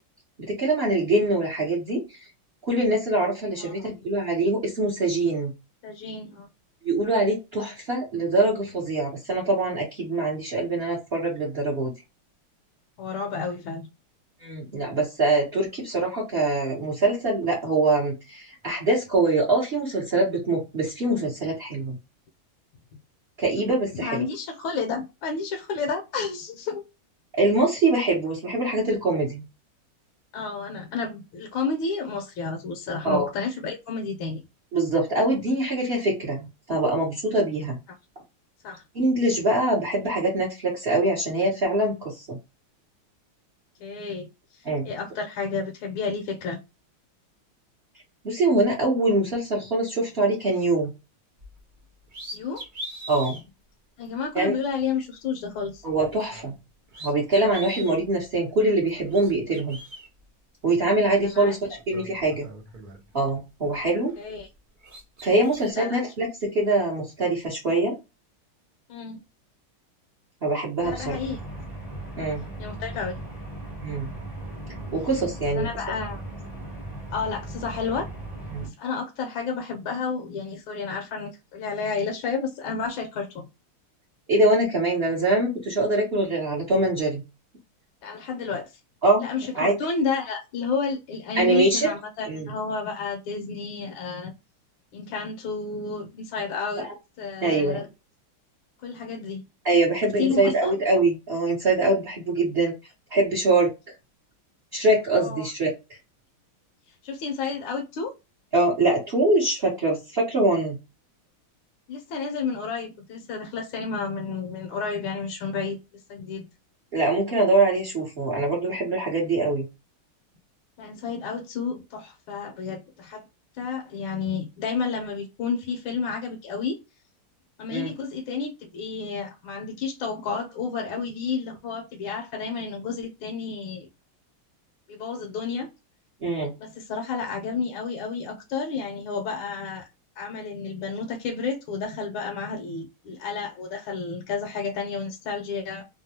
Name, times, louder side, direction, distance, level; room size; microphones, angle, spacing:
voice 1, 0.4-2.3 2.6-5.5 6.8-11.9 14.4-22.0 23.4-24.3 27.3-29.4 33.0-33.3 34.7-37.8 38.9-42.4 44.6-44.9 48.2-50.9 53.1-53.4 54.3-54.5 55.8-56.5 57.0-59.8 60.6-61.6 61.9-62.5 63.1-64.1 65.2-67.9 70.4-71.2 72.2-72.4 73.8-74.1 74.9-75.7 78.5-78.7 84.3-87.2 89.0-89.3 89.5-89.7 91.3-91.9 92.3-92.5 96.8-96.9 97.4-97.8 99.6-102.7 103.1-103.7 104.7-106.0 108.5-110.8 116.9-119.6 127.7-127.9 136.2-136.5, right 2 dB, 45° right, 0.8 m, -23 dB
voice 2, 5.8-6.5 13.0-13.9 24.0-26.8 30.3-34.4 38.6-38.8 43.8-44.3 44.5-46.6 52.3-52.6 54.0-55.8 61.0-61.6 64.2-64.5 65.7-66.0 68.9-69.2 70.8-71.4 72.6-73.2 75.5-76.2 77.1-78.1 78.8-83.5 88.0-88.7 89.2-94.3 94.9-96.8 97.2-97.9 98.8-99.4 100.2-100.7 105.2-105.5 107.0-108.1 111.9-115.8 116.1-116.5 120.8-123.3 123.6-126.8 127.6-133.9 134.9-135.7 136.6-139.9 140.2-145.8, left 5 dB, 75° left, 1.4 m, -31 dB
sound 1, 51.4-51.6 52.1-53.4 54.1-54.2 55.9-56.6 56.9-58.0 58.9-60.1 61.2-61.3 61.7-63.4 63.7-64.6 64.8-65.7, right 1 dB, 75° right, 0.4 m, -41 dB
sound 2, 70.8-78.7, right 2 dB, 35° left, 0.6 m, -38 dB
3.4 x 2.2 x 2.7 m
omnidirectional pair, 2.4 m